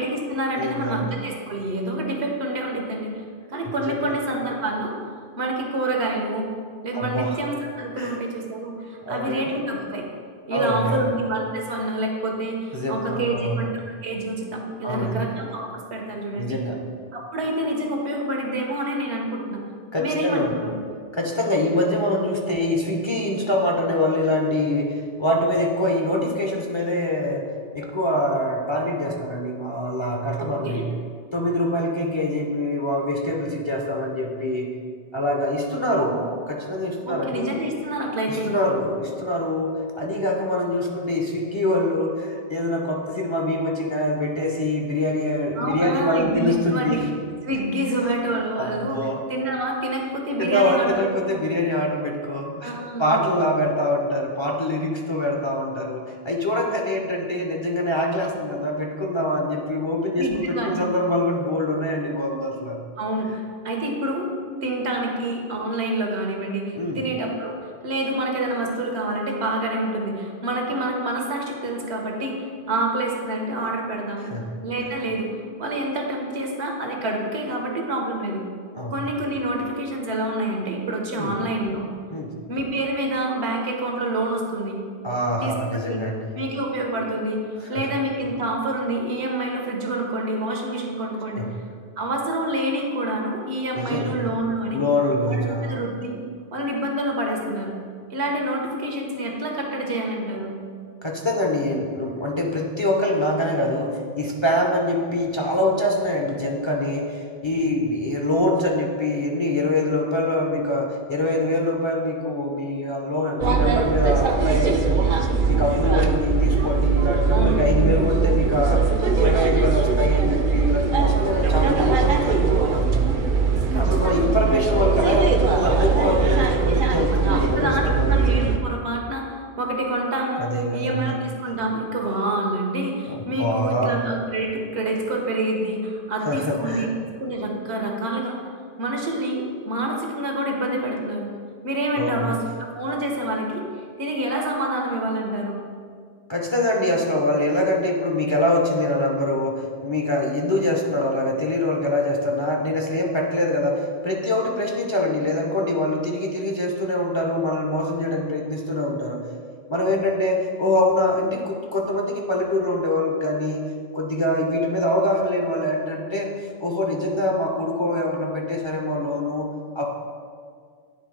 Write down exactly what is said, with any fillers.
ఇస్తున్నారంటే మనం అర్థం చేసుకోవాలి. ఏదో ఒక డిఫెక్ట్ ఉండే ఉండిద్దండి. కానీ కొన్ని కొన్ని సందర్భాల్లో మనకి కూరగాయలు లేక మన అబ్బా! నిత్యావసర సరుకులు ఉంటాయి చూసారు, అవి రేట్లు తగ్గుతాయి. ఇలా అవునండి. ఆఫర్ ఉంది వన్ ప్లస్ వన్ లేకపోతే ఒక నిజంగా. కేజీ కొంటే ఒక కేజీ ఉచితం. ఇలా అవునండి. రకరకాల ఆఫర్స్ పెడతారు చూడండి. నిజంగా. అప్పుడైతే నిజంగా ఉపయోగపడిద్దేమో అని నేను అనుకుంటున్నా. ఖచ్చితంగా. మీరేమంటారు? ఖచ్చితంగా. ఈ మధ్య మనం చూస్తే ఈ స్విగ్గీ, ఇన్‌స్టామార్ట్ అనేవాళ్ళు ఇలాంటి వాటి మీద ఎక్కువ ఈ నోటిఫికేషన్స్ మీదే ఎక్కువ టార్గెట్ చేస్తున్నారండి వాళ్ళ ఓకే. కస్టమర్‌ని. రూ. 9కే కేజీ వ వెజిటబుల్స్ ఇచ్చేస్తామని చెప్పి అలాగా ఇస్తున్నారు. ఖచ్చితంగా ఓకే. ఇస్తున్నారండి. నిజంగా ఇస్తున్నారు అట్లయితే. ఇస్తున్నారు. ఇస్తున్నారు. అదీ గాక మనం చూసుకుంటే ఈ స్విగ్గీ వాళ్ళు ఏదైనా కొత్త సినిమా మీమ్ వచ్చిందని పెట్టేసి బిర్యానీ ఆ! బిర్యానీ వాళ్ళకి ఇది తెలుస్తుంది. నిజమండి. స్విగ్గీ, జొమాటోలో వాళ్ళు అబ్బో! తిన్నావా? తినకపోతే బిర్యానీ తిన్నావా? ఆర్డర్ పెట్టు. తినకపోతే బిర్యానీ ఆర్డర్ పెట్టుకో. ఆ! పాటలులా పెడతా ఉంటారు. పాటలు లిరిక్స్‌తో పెడతా ఉంటారు. అయి చూడంగానే ఏంటంటే నిజంగానే ఆకలేస్తుంది కదా! పెట్టుకుందామా అని చెప్పి ఓపెన్ చేసుకొని పెట్టుకున్న నిజంగానే. సందర్భాలు కూడా బోలెడున్నాయండి బాబు అసల. అవును. అయితే ఇప్పుడు తినటానికి ఆన్‌లైన్‌లో గానివ్వండి, హ్మ్. తినేటప్పుడు లేదు మనకేదైనా వస్తువులు కావాలంటే బాగానే ఉంటుంది. మనకి మన మనస్సాక్షికి తెలుసు కాబట్టి ఆకలేస్తుందంటే ఆర్డర్ పెడతాము. లేదా లేదు. వాళ్ళు ఎంత టెంప్ట్ చేసినా అది కడుపుకే కాబట్టి ప్రాబ్లమ్ లేదు. అవును. కొన్ని కొన్ని నోటిఫికేషన్స్ ఎలా ఉన్నాయంటే ఇప్పుడొచ్చే హ్మ్. ఆన్‌లైన్‌లో హ్మ్. మీ పేరు మీద బ్యాంక్ అకౌంట్‌లో లోన్ వస్తుంది. ఆహా! తీసుకోండి. నిజంగా అండి. మీకే ఉపయోగపడుతుంది. లేదా మీకింత ఆఫర్ ఉంది. ఈఎంఐలో ఫ్రిడ్జ్ కొనుక్కోండి, వాషింగ్ మిషన్ కొనుక్కోండి. అవసరం లేనివి కూడాను ఈఎంఐలు, నిజంగా. లోన్‌లు అని లోన్‌లు మనుషుల మీద నిజంగా. రుద్ది వాళ్ళని ఇబ్బందుల్లో పడేస్తున్నారు. ఇలాంటి నోటిఫికేషన్స్‌ని ఎట్లా కట్టడి చేయాలంటారు? ఖచ్చితంగా అండి. అంటే ప్రతి ఒక్కళ్ళకి నాకనే కాదు. ఈ స్పామ్ అని చెప్పి చాలా వచ్చేస్తున్నాయండి జంక్ అని. ఈ ఈ లోన్స్ అని చెప్పి ఎన్ని రూ. ఇరవై ఐదు మీకు రూ. ఇరవై ఐదు వేల మీకు మీ ఆహ్, లోన్ మీ నంబర్ మీద అప్లై చేసి మీకు అప్రూవ్ అయింది తీసుకోండి. ఇలాంటి నెంబర్‌కి ఐదు వేలు కొడితే మీకు ఆహ్, ఇరవై ఐదు వేలు వస్తాయి అని చెప్పి ఇలాంటి మోసాలు చాలా మోసాలు జరుగుతూ ఉన్నాయి. అసలు మన ఇన్ఫర్మేషన్ వాళ్ళకి ఎలా వెళ్తుందో అర్థమైపోవట్లేదు ప్రతి ఒక్కరికి. అసలు. అవసరానికి మనం ఏదో పొరపాటున ఒకటి కొంటాము, అదే కదా! ఈఎంఐలో తీసుకుంటాము. ఇక వాళ్ళంటే అబ్బా! మీకు ఇట్లా క్రెడిట్ క్రెడిట్ స్కోర్ పెరిగిద్ది. అది తీసుకోండి, తీసుకొని రకరకాలుగా మనుషుల్ని మానసికంగా కూడా ఇబ్బంది పెడుతున్నారు. మీరేమంటారు? అవునండి. అసలు ఇట్లా ఫోన్లు చేసే వాళ్ళకి తిరిగి ఎలా సమాధానం ఇవ్వాలంటారు? ఖచ్చితంగా అండి. అసలు వాళ్ళు ఎలాగంటే ఇప్పుడు మీకెలా వచ్చింది నా నంబరు? మీకు ఎందుకు చేస్తున్నారు అలాగా? తెలియనోళ్ళకి ఎలా చేస్తారు? నా నేనసలు ఏం పెట్టలేదు కదా! ప్రతి ఒక్కటి ప్రశ్నించాలండి. లేదనుకోండి వాళ్ళు తిరిగి తిరిగి చేస్తూనే ఉంటారు. మనల్ని మోసం చేయడానికి ప్రయత్నిస్తూనే ఉంటారు. మనం ఏంటంటే ఓహ్! అవునా! అంటే కొ కొంతమందికి పల్లెటూరులో ఉండేవాళ్ళకి గానీ, కొద్దిగా వీటి మీద అవగాహన లేని వాళ్ళు ఏంటంటే, ఓహో! నిజంగా మా కొడుకో ఎవరైనా పెట్టేసారేమో లోను అప్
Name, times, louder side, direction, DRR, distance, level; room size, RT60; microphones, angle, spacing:
voice 1, 0.0-3.1 3.5-5.0 5.4-6.5 6.8-10.1 10.5-16.6 17.1-19.6 20.0-20.7 30.4-30.9 36.0-36.3 37.1-38.5 45.6-47.0 47.4-49.0 49.3-51.4 52.6-53.3 60.2-60.9 63.0-63.4 63.6-64.3 64.6-74.3 74.6-75.3 75.6-78.4 78.9-81.9 82.5-84.8 85.4-85.5 85.9-86.0 86.3-87.4 87.7-91.4 92.0-94.8 95.3-96.2 96.5-97.8 98.1-100.6 117.3-118.0 123.7-124.3 127.3-136.9 137.2-138.4 138.8-141.3 141.6-142.4 142.7-143.6 144.0-145.6, right 1 dB, 85° right, 1 dB, 1.3 m, -27 dB
voice 2, 0.5-1.0 3.9-4.1 6.9-7.4 8.0-8.2 9.1-9.5 10.5-11.1 12.7-13.7 14.8-15.2 16.3-16.8 19.9-20.5 21.1-27.5 27.7-30.8 31.3-34.7 35.1-36.2 36.5-37.5 38.3-47.0 48.6-49.2 50.4-62.8 66.8-67.0 74.2-74.5 78.7-78.9 81.2-81.4 82.1-82.3 85.0-86.3 87.6-87.8 91.4-91.5 93.7-94.2 94.7-95.8 101.0-115.1 115.5-118.9 119.2-123.1 123.8-128.3 130.4-131.2 133.1-134.0 136.2-136.9 141.9-142.4 146.3-159.2 159.7-163.6 163.9-166.3 166.6-169.5 169.7-169.9, left 1 dB, 35° left, 0 dB, 0.6 m, -24 dB
sound 1, 113.4-128.6, right 5 dB, 60° right, 0.7 m, -20 dB
9.3 x 3.5 x 4.6 m, 2.1 s
omnidirectional pair, 1.1 m